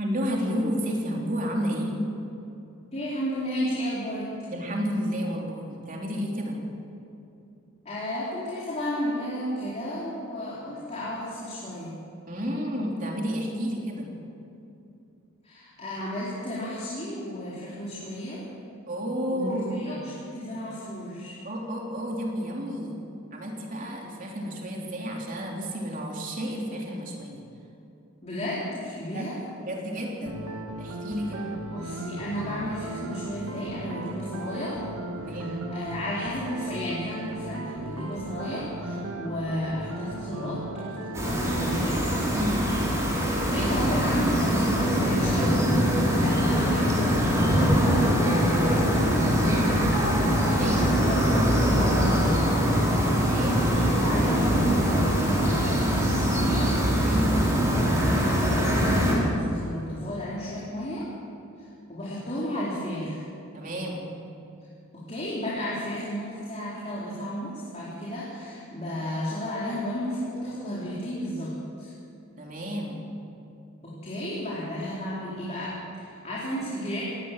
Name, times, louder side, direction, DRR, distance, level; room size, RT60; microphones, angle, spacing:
voice 1, 0.0-2.0 4.5-6.6 12.3-14.1 18.9-20.1 21.4-23.0 23.3-27.4 29.1-29.3 29.6-30.5 30.8-31.5 35.2-35.6 42.3-42.6 43.4-43.8 49.4-49.7 50.5-50.9 53.2-54.0 57.0-57.3 63.5-64.1 72.4-73.0, equal, 40° right, -1 dB, 3.6 m, -31 dB
voice 2, 2.9-4.3 7.8-11.9 15.4-18.4 19.3-21.4 28.2-29.3 31.6-34.8 35.2-40.6 40.8-42.0 43.5-49.9 50.7-52.6 53.7-56.9 57.6-61.0 61.6-63.2 65.1-71.5 71.8-71.9 74.0-77.0, equal, 30° left, -8 dB, 4.3 m, -33 dB
sound 1, 30.3-42.3, right 2 dB, 80° right, 2.2 m, -36 dB
sound 2, 41.1-59.2, equal, 15° right, 4.7 m, -23 dB
19.5 x 17.5 x 7.7 m, 2.7 s
head